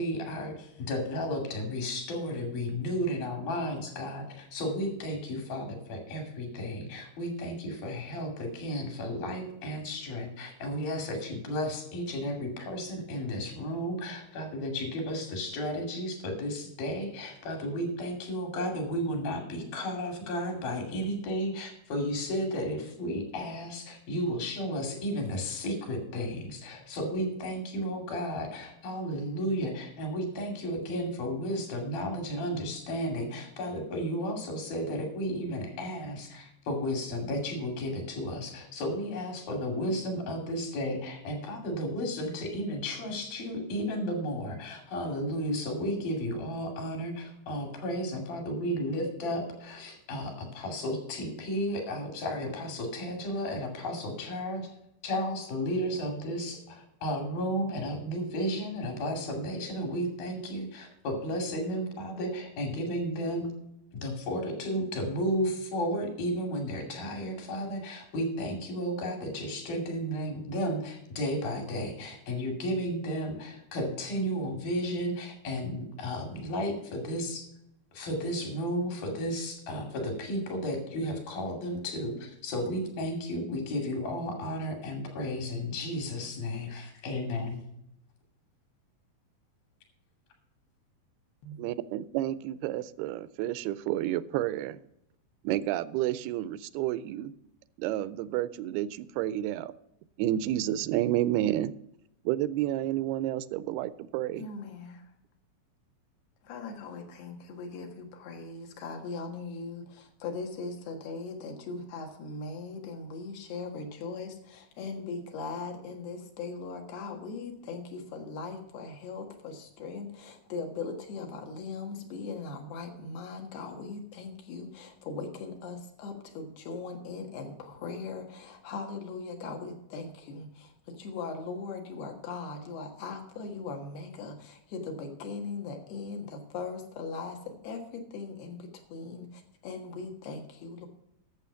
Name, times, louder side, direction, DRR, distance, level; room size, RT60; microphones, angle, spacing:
voice 1, 0.0-54.7 55.0-63.5 64.0-77.5 77.9-87.6, equal, 70° left, 3 dB, 4.3 m, -33 dB
voice 2, 91.6-94.8 95.4-97.3 97.8-99.7 100.2-101.7 102.3-104.5, right 13 dB, 90° right, 17 dB, 2.5 m, -30 dB
voice 3, 104.4-105.0 106.4-140.9, left 4 dB, 90° left, 3 dB, 3.7 m, -39 dB
12.0 x 7.5 x 5.7 m, 0.81 s
omnidirectional pair, 4.4 m